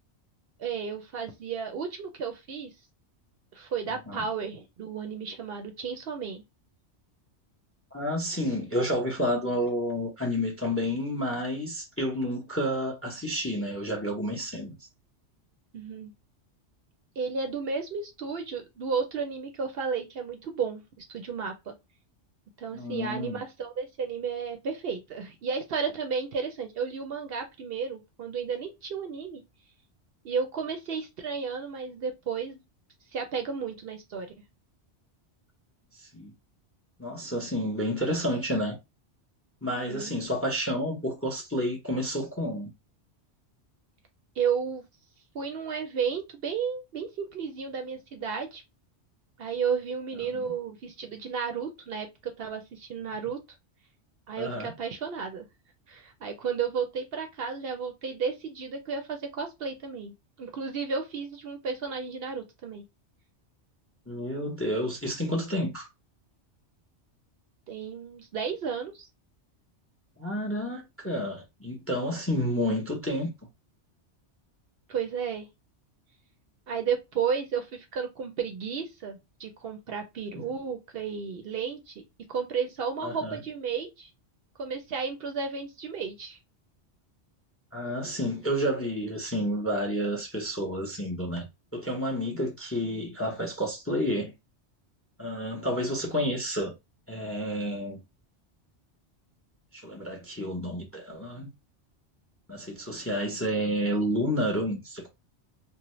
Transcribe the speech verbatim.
É, eu fazia. O último que eu fiz foi da Aham. Power, do anime chamado Chainsaw Man. Ah, sim, eu já ouvi falar do anime também, mas eu nunca assisti, né? Eu já vi algumas cenas. Uhum. Ele é do mesmo estúdio do outro anime que eu falei, que é muito bom, Estúdio Mapa. Então, assim, a Hum, animação desse anime é perfeita. E a história também é interessante. Eu li o mangá primeiro, quando ainda nem tinha o anime. E eu comecei estranhando, mas depois se apega muito na história. sim. Nossa, assim, bem interessante, né? Mas, assim, Uhum. sua paixão por cosplay começou com... Eu fui num evento bem, bem simplesinho da minha cidade. Aí eu vi um Aham. menino vestido de Naruto, na época eu tava assistindo Naruto. Aí eu fiquei Aham. apaixonada. Aí quando eu voltei pra casa, já voltei decidida que eu ia fazer cosplay também. Inclusive eu fiz de um personagem de Naruto também. Meu Deus, isso tem quanto tempo? Tem uns dez anos. Caraca! Então, assim, muito tempo. Pois é. Aí depois eu fui ficando com preguiça de comprar peruca e lente e comprei só uma roupa Aham. de maid. Comecei a ir pros eventos de maid. Ah, sim, eu já vi, assim, várias pessoas indo, né? Eu tenho uma amiga que ela faz cosplay, ah, talvez você conheça. É, deixa eu lembrar aqui o nome dela. Nas redes sociais é Lunarun.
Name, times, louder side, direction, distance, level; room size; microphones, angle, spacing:
voice 1, 0.6-2.7 3.5-6.4 15.7-16.1 17.2-20.8 21.1-21.7 22.6-29.4 30.2-32.6 33.1-34.3 39.7-40.1 44.4-44.8 45.3-48.6 49.4-53.4 54.3-55.5 55.9-62.8 67.7-69.1 74.9-75.5 76.7-81.9 82.3-84.1 84.6-86.4, right 6 dB, 65° right, 0.7 m, -33 dB
voice 2, 3.9-4.2 7.9-14.7 22.7-23.4 36.0-36.3 37.0-38.8 39.6-42.7 50.3-50.5 54.4-54.7 64.1-65.9 70.2-73.3 80.3-80.4 83.0-83.4 87.7-94.3 95.2-96.7 97.1-98.0 99.7-101.5 102.5-105.1, equal, 15° left, 0.5 m, -30 dB
2.7 x 2.1 x 3.0 m
omnidirectional pair, 1.2 m